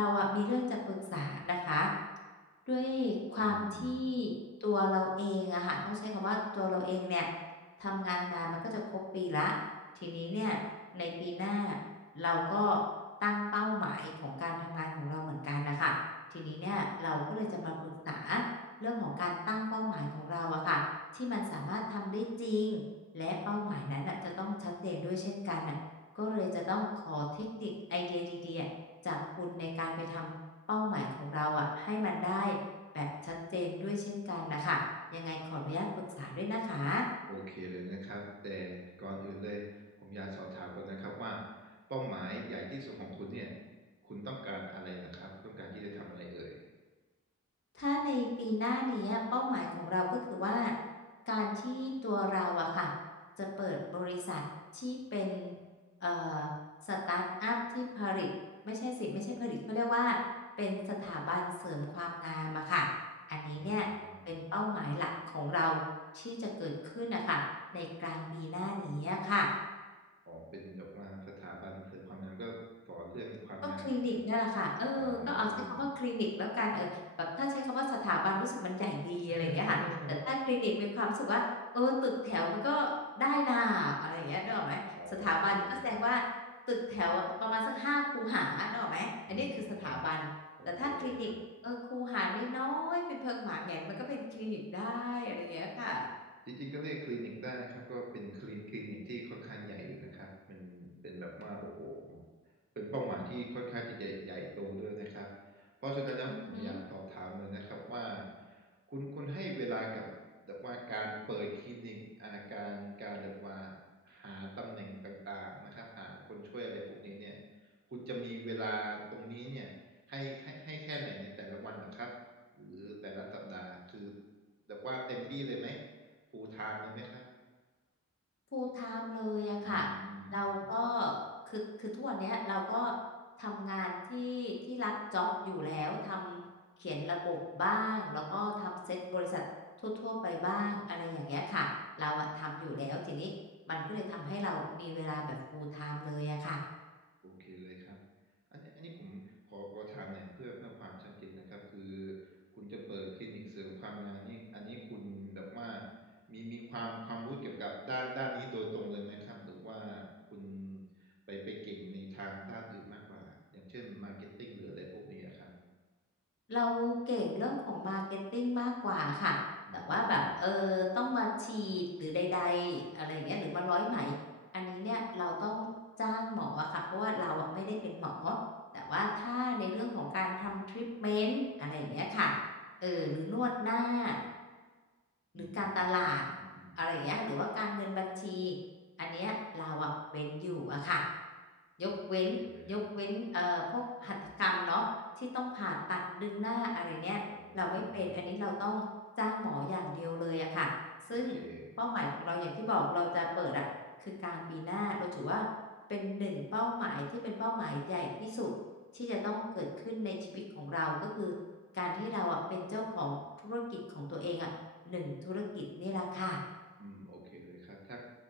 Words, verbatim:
เราอะมีเรื่องจะปรึกษานะคะด้วยความที่ตัวเราเองอะค่ะต้องใช้คำว่าตัวเราเองเนี่ยทำงานมามันก็จะครบปีแล้วทีนี้เนี่ยในปีหน้าเราก็ตั้งเป้าหมายของการทำงานของเราเหมือนกันน่ะค่ะทีนี้เนี่ยเราก็เลยจะมาปรึกษาเรื่องของการตั้งเป้าหมายของเราอะค่ะที่มันสามารถทำได้จริงและเป้าหมายนั้นน่ะจะต้องชัดเจนด้วยเช่นกันน่ะก็เลยจะต้องขอเทคนิคไอเดียดีๆอะจากคุณในการไปทำเป้าหมายของเราอะให้มันได้แบบชัดเจนด้วยเช่นกันน่ะค่ะยังไงขออนุญาตปรึกษาด้วยนะคะ โอเคเลยนะครับแต่ก่อนอื่นเลยผมอยากสอบถามก่อนนะครับว่าเป้าหมายใหญ่ที่สุดของคุณเนี่ยคุณต้องการอะไรเหรอครับต้องการที่จะทำอะไรเอ่ยถ้าในปีหน้านี้อะเป้าหมายของเราก็คือว่าการที่ตัวเราอะค่ะจะเปิดบริษัทที่เป็นเอ่อสตาร์ตอัปที่ผลิตไม่ใช่สิไม่ใช่ผลิตเขาเรียกว่าเป็นสถาบันเสริมความงามอะค่ะอันนี้เนี่ยเป็นเป้าหมายหลักของเราที่จะเกิดขึ้นน่ะค่ะในกลางปีหน้านี้อะค่ะอ๋อเป็นแบบว่าสถาบันเสริมความงามก็สอนเรื่องความก็คงามลินิกเนี่ยแหละค่ะเอออ๋ก็เอาใช้อคำว่าคลินิกแล้วกันเออแบบถ้าใช้คำว่าสถาบันรู้สึกมันใหญ่ดีอะไรอย่างเงี้ยค่ะแต่ถ้าคลินิกมีความรู้สึกว่าเออตึกแถวมันก็ได้น่ะอะไรอย่างเงี้ยนึกออกไหมอ๋สถาบันก็อแสดงว่าตึกแถวอะประมาณสักห้าคูหานึกออกไหมอันนี้คือสถาบันแต่ถ้าคลินิกเออคูหาน้อยๆเป็นเพิงหมาแหง่นมันก็เป็นคลินิกได้อะไรอย่างเงี้ยค่ะจริงๆก็เรียกคลินิกได้นะครับก็เป็นคลิคลินิกที่ค่อนข้างใหญ่อยู่นะครับมันเป็นแบบว่าโอ้โฮเป็นเป้าหมายที่ค่อนข้างที่จะใหญ่โตด้วยนะครับเพราะฉะนั้นแล้วอือฮึ ผมอยากสอบถามเลยนะครับว่าคุณคุณให้เวลากับแบบว่าการเปิดคลินิกอ่าการการแบบว่าหาตำแหน่งต่างๆนะครับหาคนช่วยอะไรพวกนี้เนี่ยคุณจะมีเวลาตรงนี้เนี่ยให้ให้ให้แค่ไหนในแต่ละวันเหรอครับหรือแต่ละสัปดาห์คือแบบว่าเต็มที่เลยไหม full time เลยไหมครับ full time เลยอะอืค่ะเรามก็คือคือทุกวันเนี้ยเราก็ทำงานที่ที่รับจ็อบอยู่แล้วทำเขียนระบบบ้างแล้วก็ทำเซตบริษัททั่วๆไปบ้างอะไรอย่างเงี้ยค่ะเราอะทำอยู่แล้วทีนี้มันก็เลยทำให้เรามีเวลาแบบ full time เลยอะค่ะโอเคเลยครับอันนี้อันนี้ผมขอขอถามหน่อยเพื่อเพื่อความชัดเจนนะครับคือคุณจะเปิดคลินิกเสริมความงามนี่อันนี้คุณแบบว่ามีมีความความรู้เกี่ยวกับด้านด้านนี้โดยตรงเลยไหมครับหรือว่าคุณไปไปเก่งในทางด้านอื่นมากกว่าอย่างเช่น marketing หรืออะไรพวกนี้อะครับเราเก่งเรื่องของ marketing มากกว่าค่ะอืแต่ว่าแบบเอมอต้องมาฉีดหรือใดๆอะไรอย่างเงี้ยหรือมาร้อยไหมอันนี้เนี่ยเราต้องจ้างหมออะค่ะเพราะว่าเราอะไม่ได้เป็นหมอแต่ว่าถ้าในเรื่องของการทำทรีตเมนต์อะไรอย่างเงี้ยค่ะเออหรือนวดหน้าหรือการตลาดอะไรอย่างเงี้ยหรือว่าการเงินบัญชีอันเนี้ยเราอะเป็นอยู่อะค่ะ ยกโอเว้นเคเลยยกเว้นเอ่อพวกหัตถกรรมเนาะที่ต้องผ่าตัดดึงหน้าอะไรเนี่ยเราไม่เป็นอันนี้เราต้องจ้างหมออย่างเดียวเลยอะค่ะซึ่งโอเคเป้าหมายของเราอย่างที่บอกเราจะเปิดอะคือกลางปีหน้าเราถือว่าเป็นหนึ่งเป้าหมายที่เป็นเป้าหมายใหญ่ที่สุดที่จะต้องเกิดขึ้นในชีวิตของเราก็คือการที่เราอะเป็นเจ้าของธุรกิจของตัวเองอะหนึ่งธุรกิจนี่แหละค่ะ อืมโอเคเลยครับถ้า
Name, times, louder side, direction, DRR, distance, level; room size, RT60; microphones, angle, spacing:
voice 1, 0.0-1.9 2.7-4.3 4.6-7.3 7.8-8.8 9.1-9.5 10.0-10.6 10.9-11.8 12.1-12.8 13.2-15.9 16.3-18.4 18.8-20.8 21.1-22.8 23.1-25.7 26.1-28.6 29.0-30.3 30.7-32.6 32.9-34.8 35.1-35.9 36.2-37.0 47.7-50.7 51.3-52.9 53.4-54.4 54.7-55.5 56.0-56.5 56.9-58.3 58.6-60.2 60.6-62.9 63.3-63.9 64.3-65.8 66.1-67.4 67.7-69.5 73.8-76.9 77.4-79.8 80.3-81.4 81.7-82.9 83.2-84.8 85.1-86.2 86.7-89.5 89.8-90.3 90.7-91.3 91.6-96.1 106.4-106.8 128.5-129.9 130.3-131.2 131.5-132.9 133.4-136.4 136.8-139.4 139.8-141.7 142.0-143.3 143.7-146.6 166.5-169.3 169.7-174.1 174.5-175.7 176.0-178.4 178.7-182.3 182.8-184.2 185.3-186.2 186.8-188.5 189.0-191.0 191.8-192.4 192.7-194.8 195.2-197.2 197.5-198.8 199.2-200.7 201.1-201.4 201.8-203.6 204.2-205.4 205.9-208.5 208.9-211.3 211.7-214.5 214.9-216.4, left 2 dB, 50° left, 0 dB, 0.5 m, -34 dB
voice 2, 3.4-4.0 37.3-43.5 44.0-46.6 63.6-64.4 70.3-72.6 72.9-74.2 75.0-75.8 79.4-80.2 84.9-85.7 89.3-90.1 90.6-91.3 96.5-102.2 102.8-110.1 110.4-113.8 114.1-117.4 117.9-119.7 120.1-122.1 122.6-124.1 124.7-125.8 126.3-127.2 129.6-130.8 147.2-148.0 148.5-149.2 149.5-152.1 152.5-155.8 156.3-160.8 161.3-165.5 169.7-170.3 185.4-186.8 191.8-191.9 192.4-192.6 197.2-198.2 201.3-201.8 216.8-218.0, right 1 dB, 45° right, -1 dB, 0.6 m, -43 dB
3.6 x 2.3 x 3.7 m, 1.3 s
head